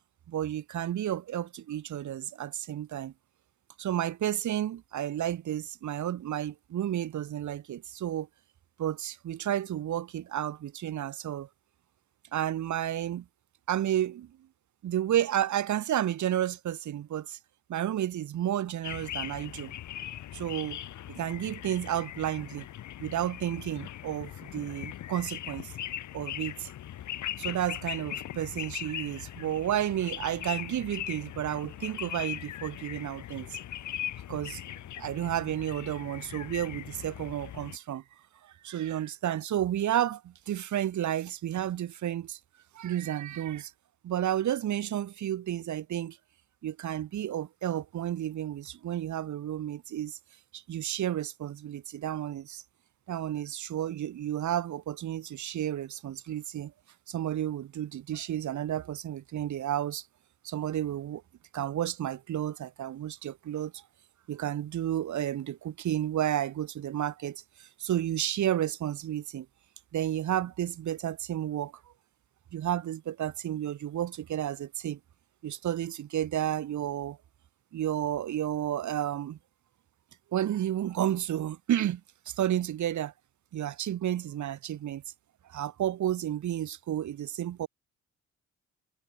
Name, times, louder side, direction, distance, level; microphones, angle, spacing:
voice 1, 0.3-3.1 3.8-8.3 8.8-11.5 12.3-13.2 13.7-14.3 14.8-17.4 17.7-19.7 20.3-20.8 21.1-22.7 23.0-25.7 26.1-26.7 27.4-33.6 34.3-34.6 35.0-38.0 38.4-42.4 42.7-43.7 44.0-46.2 46.6-50.2 50.5-52.6 53.1-56.7 57.1-60.0 60.4-61.2 61.5-63.8 64.3-69.5 69.9-71.7 72.5-75.0 75.4-77.2 77.7-79.4 80.3-82.0 82.3-83.1 83.5-85.0 85.5-87.7, right 11 dB, 70° right, 6.0 m, -31 dB
sound 1, 18.8-37.8, left 12 dB, 75° left, 3.2 m, -40 dB
cardioid pair, 90°, 30 cm